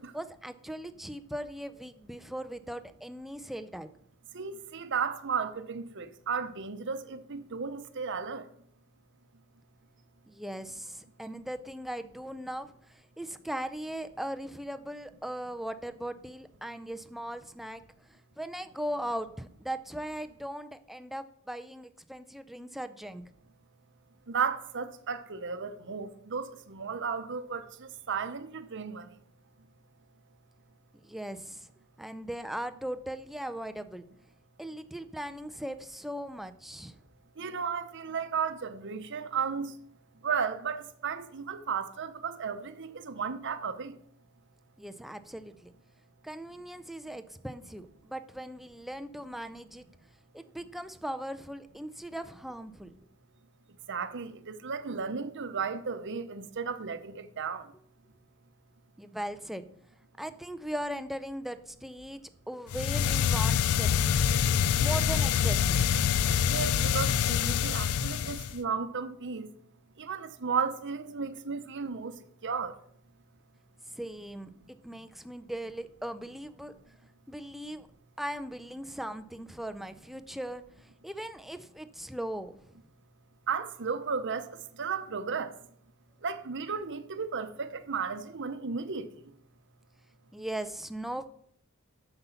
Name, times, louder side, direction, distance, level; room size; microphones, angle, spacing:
voice 1, 0.1-3.9 10.3-17.8 18.1-23.2 31.0-31.7 32.0-34.1 34.6-37.0 44.8-45.7 46.2-49.9 50.3-52.9 59.0-59.7 60.2-64.4 64.8-65.8 73.9-76.7 77.3-77.9 78.2-82.7 90.3-91.3, right 1 dB, ahead, 0.5 m, -39 dB
voice 2, 4.3-8.5 24.3-29.2 37.4-39.8 40.2-44.0 53.9-57.7 66.5-69.5 70.0-72.8 83.5-85.6 86.2-89.3, right 6 dB, 55° right, 0.8 m, -34 dB
sound 1, 62.7-68.6, left 8 dB, 85° left, 0.4 m, -26 dB
7.7 x 7.0 x 5.7 m
head